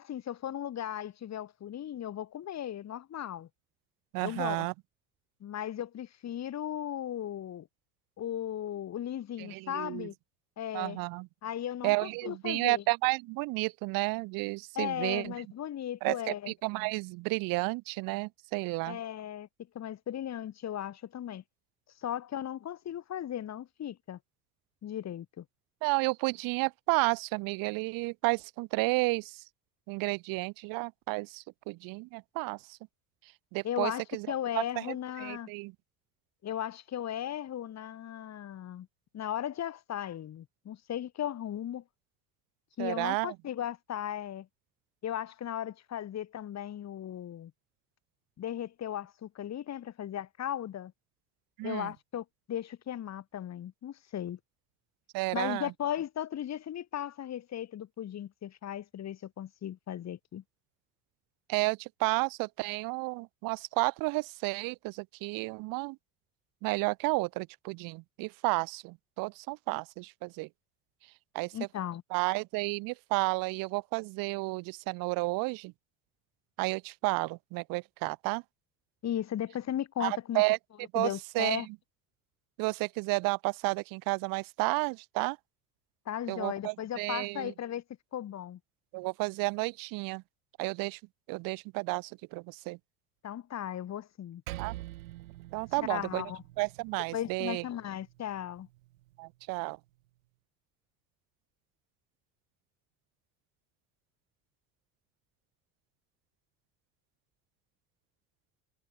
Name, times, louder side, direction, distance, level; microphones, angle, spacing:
voice 1, 0.0-3.5 4.2-4.7 5.4-7.7 8.2-10.1 10.6-11.0 11.4-12.8 14.8-16.5 18.9-19.5 19.7-21.4 22.0-24.2 24.8-25.4 33.6-35.5 36.4-38.9 39.1-41.8 42.8-44.5 45.0-47.5 48.4-50.9 51.6-54.4 55.3-60.4 71.5-72.0 79.0-80.4 80.9-81.7 86.1-87.8 88.1-88.6 93.2-94.4 95.8-96.4 97.1-98.7, left 10 dB, 40° left, 2.2 m, -36 dB
voice 2, 4.1-4.7 9.4-10.1 10.7-11.3 11.8-15.3 16.0-19.0 25.8-29.4 29.9-32.8 33.5-34.3 34.5-35.7 42.8-43.3 51.6-51.9 55.1-55.7 61.5-66.0 66.6-70.5 71.3-71.5 72.1-75.7 76.6-78.4 80.0-80.6 80.9-81.6 82.6-85.4 86.3-87.5 88.9-90.2 90.6-91.0 91.3-92.8 94.6-94.8 95.5-96.2 96.6-97.6 99.2-99.8, right 25 dB, 55° right, 0.9 m, -32 dB
Percussion, 94.5-99.2, right 17 dB, 70° right, 3.6 m, -46 dB
figure-of-eight pair, 65°, 42 cm